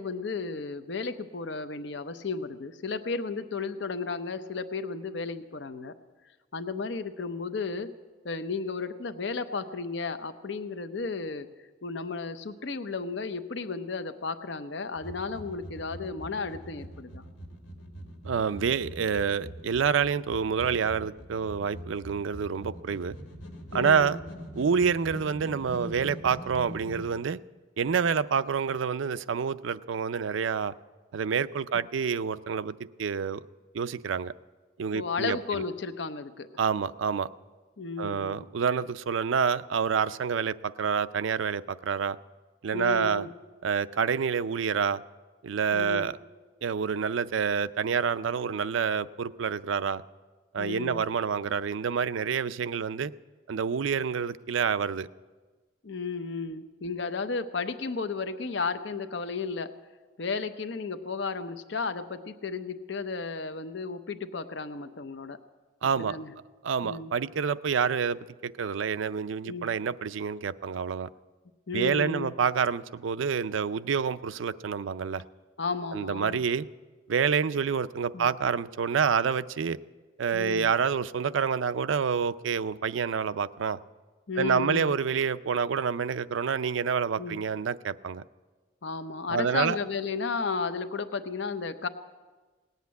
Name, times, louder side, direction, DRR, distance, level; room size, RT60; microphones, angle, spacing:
voice 1, 0.0-5.9 6.5-7.9 8.2-11.5 11.8-17.2 23.7-24.2 34.9-36.5 37.8-38.5 42.7-43.3 45.7-46.1 50.6-51.0 55.8-59.7 60.2-65.4 66.0-66.3 66.8-67.1 69.5-69.7 71.7-72.3 75.6-76.4 78.1-78.3 80.3-80.7 84.3-84.9 87.2-87.4 88.8-91.9, left 4 dB, 65° left, 10 dB, 0.7 m, -33 dB
sound 1, 15.0-27.1, equal, 85° left, 2.2 m, -43 dB
voice 2, 18.2-23.1 23.7-24.2 24.5-27.4 27.8-30.7 31.1-33.4 33.7-34.3 34.8-35.6 36.6-37.3 38.0-42.2 42.6-43.2 43.6-45.0 45.4-46.2 46.6-50.0 50.5-53.1 53.5-55.1 65.8-66.2 66.6-71.1 71.7-75.2 75.9-76.7 77.1-79.8 80.2-83.8 84.4-88.2 89.3-89.8, right 6 dB, 75° right, 15 dB, 0.4 m, -28 dB
18.5 x 8.2 x 9.4 m, 1.3 s
head